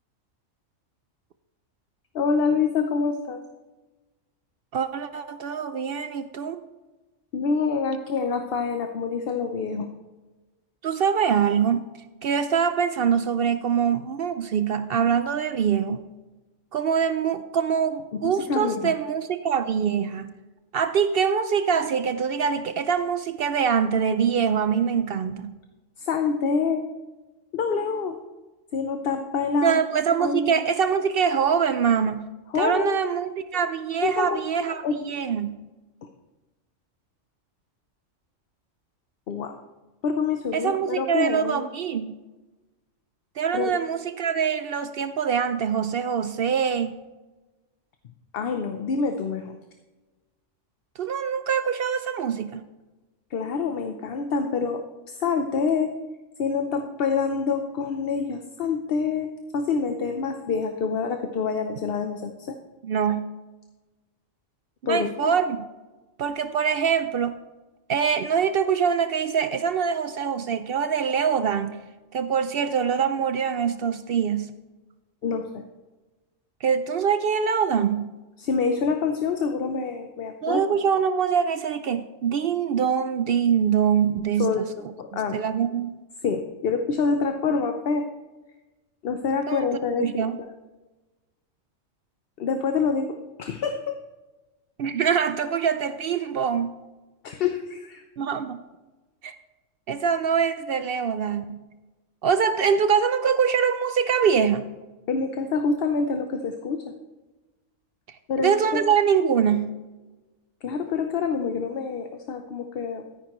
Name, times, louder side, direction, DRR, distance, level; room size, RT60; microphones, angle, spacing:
voice 1, 2.1-3.4 7.3-9.9 18.1-18.9 26.0-26.9 27.5-28.2 28.7-29.8 30.2-30.6 32.5-33.0 34.0-34.4 34.7-35.0 39.3-39.5 40.0-41.6 43.5-43.8 48.3-49.6 53.3-55.9 56.4-62.6 64.9-65.3 75.2-75.6 78.4-80.6 84.4-84.7 85.0-85.4 86.2-88.1 89.0-90.3 92.4-94.0 97.2-98.0 105.1-106.8 108.3-108.9 110.6-113.1, left 5 dB, 55° left, 6 dB, 0.8 m, -26 dB
voice 2, 4.7-6.6 10.8-11.9 12.2-16.1 16.7-20.3 20.7-25.6 29.6-32.3 32.5-35.6 40.5-42.2 43.4-47.0 51.0-52.7 62.8-63.3 64.8-65.6 66.2-67.4 67.9-71.8 72.1-74.5 76.6-78.1 80.4-84.7 85.1-86.0 89.5-89.7 89.9-90.4 94.8-96.7 98.2-98.6 99.2-99.4 99.9-101.6 102.2-104.7 108.4-109.8, right 7 dB, 65° right, 11 dB, 0.6 m, -24 dB
13.5 x 9.5 x 3.0 m, 1.2 s
omnidirectional pair, 1.3 m